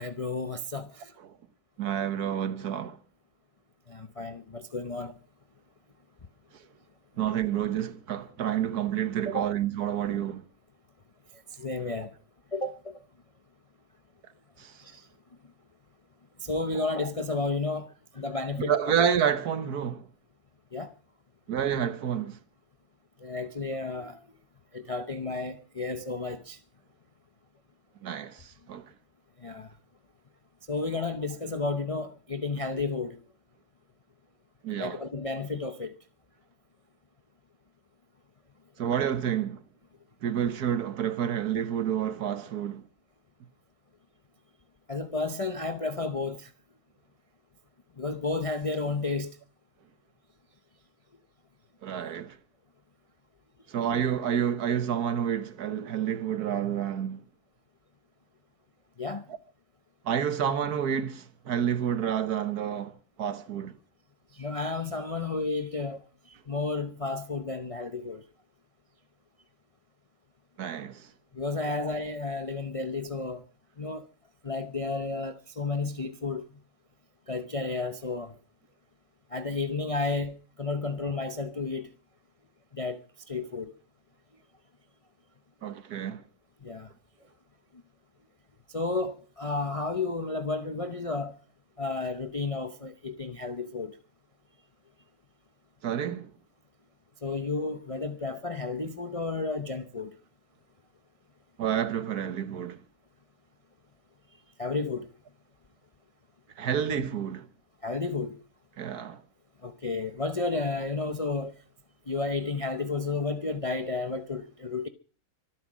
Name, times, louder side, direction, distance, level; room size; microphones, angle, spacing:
voice 1, 0.0-1.1 3.9-5.1 9.3-9.4 11.6-12.1 12.5-13.0 14.8-15.0 16.4-17.9 18.1-18.7 20.7-20.9 23.2-24.2 24.7-26.6 29.4-29.7 30.7-33.2 34.8-35.9 44.9-46.5 48.0-49.3 59.0-59.2 64.3-66.0 66.5-68.2 71.3-73.4 73.8-74.0 74.4-76.5 77.3-78.3 79.3-81.9 82.7-83.0 83.3-83.7 86.6-86.9 88.7-91.3 91.8-93.9 97.2-100.1 104.6-105.1 107.8-108.4 109.6-111.5 112.1-114.9, left 3 dB, 35° left, 0.6 m, -32 dB
voice 2, 1.8-3.0 7.2-10.4 14.6-14.7 16.7-16.9 18.6-20.0 21.5-22.4 28.0-28.8 34.6-35.0 38.8-39.6 40.2-42.8 51.8-52.4 53.7-57.2 60.0-63.8 70.6-71.0 71.7-71.8 85.6-86.2 95.8-96.3 101.6-102.8 106.6-107.5 108.8-109.2, right 9 dB, 75° right, 1.6 m, -29 dB
24.0 x 9.3 x 6.2 m
omnidirectional pair, 1.7 m